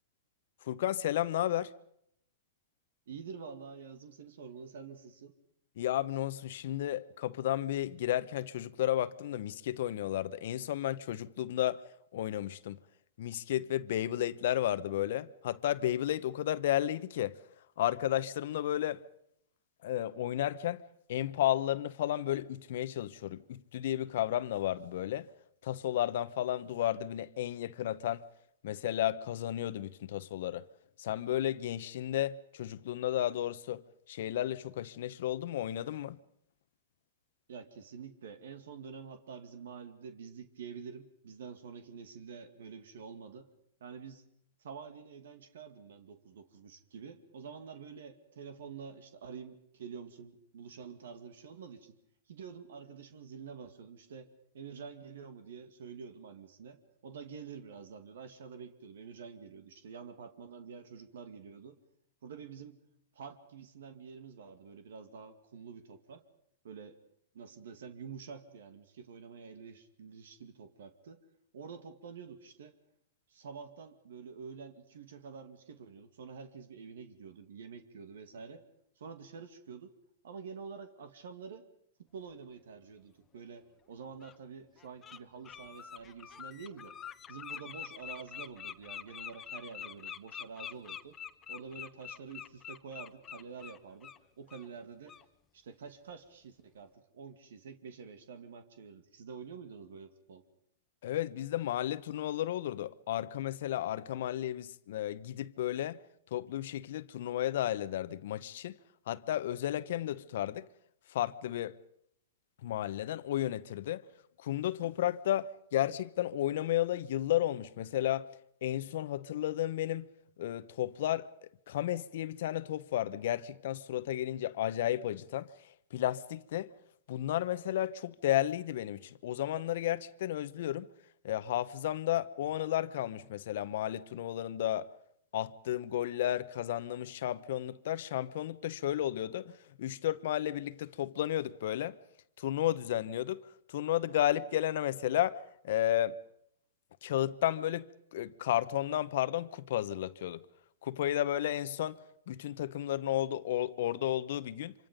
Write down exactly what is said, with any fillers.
Furkan selam, ne haber? İyidir vallahi yazdım seni sormalı. Sen nasılsın? İyi abi ne olsun. Şimdi kapıdan bir girerken çocuklara baktım da misket oynuyorlardı. En son ben çocukluğumda oynamıştım. Misket ve Beyblade'ler vardı böyle. Hatta Beyblade o kadar değerliydi ki arkadaşlarımla böyle e, oynarken en pahalılarını falan böyle ütmeye çalışıyorduk. Üttü diye bir kavram da vardı böyle. Tasolardan falan duvar dibine en yakın atan mesela kazanıyordu bütün tasoları. Sen böyle gençliğinde, çocukluğunda daha doğrusu şeylerle çok aşırı neşir oldun mu? Oynadın mı? Ya kesinlikle. En son dönem hatta bizim mahallede bizlik diyebilirim. Bizden sonraki nesilde böyle bir şey olmadı. Yani biz sabahleyin evden çıkardım ben dokuz dokuz buçuk gibi. O zamanlar böyle telefonla işte arayayım geliyor musun buluşalım tarzında bir şey olmadığı için. Gidiyordum arkadaşımın ziline basıyordum. İşte Emircan geliyor mu diye söylüyordum annesine. O da gelir birazdan diyordu. Aşağıda bekliyordum. Emircan geliyordu. İşte yan apartmandan diğer çocuklar geliyordu. Burada bir bizim park gibisinden bir yerimiz vardı. Böyle biraz daha kumlu bir toprak. Böyle nasıl desem yumuşaktı yani. Misket oynamaya elverişli bir topraktı. Orada toplanıyorduk işte. Sabahtan böyle öğlen iki üçe kadar misket oynuyorduk. Sonra herkes bir evine gidiyordu, bir yemek yiyordu vesaire. Sonra dışarı çıkıyorduk. Ama genel olarak akşamları futbol oynamayı tercih ediyorduk. Böyle o zamanlar tabii şu anki gibi halı saha vesaire gibisinden değil de bizim burada boş araziler olurdu yani genel olarak her yerde böyle boş arazi olurdu. Orada böyle taşları üst üste koyardık, kaleler yapardık. O kalelerde de işte kaç kaç kişiysek artık on kişiysek beşe beşten bir maç çevirdik. Siz de oynuyor muydunuz böyle futbol? Evet, bizde mahalle turnuvaları olurdu. Arka mesela arka mahalleye biz e, gidip böyle toplu bir şekilde turnuvaya dahil ederdik maç için. Hatta özel hakem de tutardık. Farklı bir mahalleden o yönetirdi. Kumda toprakta gerçekten oynamayalı yıllar olmuş. Mesela en son hatırladığım benim e, toplar Kames diye bir tane top vardı. Gerçekten surata gelince acayip acıtan. Plastikti. Bunlar mesela çok değerliydi benim için. O zamanları gerçekten özlüyorum. E, hafızamda o anılar kalmış mesela mahalle turnuvalarında attığım goller, kazandığımız şampiyonluklar. Şampiyonluk da şöyle oluyordu. Üç dört mahalle birlikte toplanıyorduk böyle. Turnuva düzenliyorduk. Turnuvada galip gelene mesela e, kağıttan böyle e, kartondan pardon kupa hazırlatıyorduk. Kupayı da böyle en son bütün takımların oldu, orada olduğu bir gün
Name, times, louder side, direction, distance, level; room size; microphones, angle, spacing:
voice 1, 0.6-1.7 5.8-11.8 12.1-12.8 13.2-17.4 17.8-19.0 19.8-20.8 21.1-25.3 25.6-28.2 28.6-30.7 31.0-33.8 34.1-36.2 101.0-106.0 106.3-108.8 109.1-110.7 111.1-111.8 112.6-114.0 114.4-118.3 118.6-120.1 120.4-121.3 121.7-125.5 125.9-126.7 127.1-130.9 131.2-134.9 135.3-142.0 142.4-145.4 145.6-146.2 147.0-150.4 150.8-152.0 152.3-154.7, left 12 dB, 65° left, 1.0 m, -32 dB
voice 2, 3.1-5.4 37.5-43.5 43.8-44.2 44.6-52.0 52.3-54.3 54.5-61.8 62.2-62.8 63.2-66.2 66.6-67.0 67.3-71.2 71.5-72.7 73.3-78.6 79.0-79.9 80.2-81.7 82.1-87.0 87.3-91.2 91.5-95.2 95.5-100.5, right 6 dB, 75° right, 2.3 m, -48 dB
Bird, 83.4-83.5 84.2-84.4 84.8-85.2 85.4-94.2 94.5-94.7 95.1-95.2, left 9 dB, 20° left, 1.1 m, -45 dB
26.5 x 25.5 x 5.3 m
hypercardioid pair, 130°, 0 cm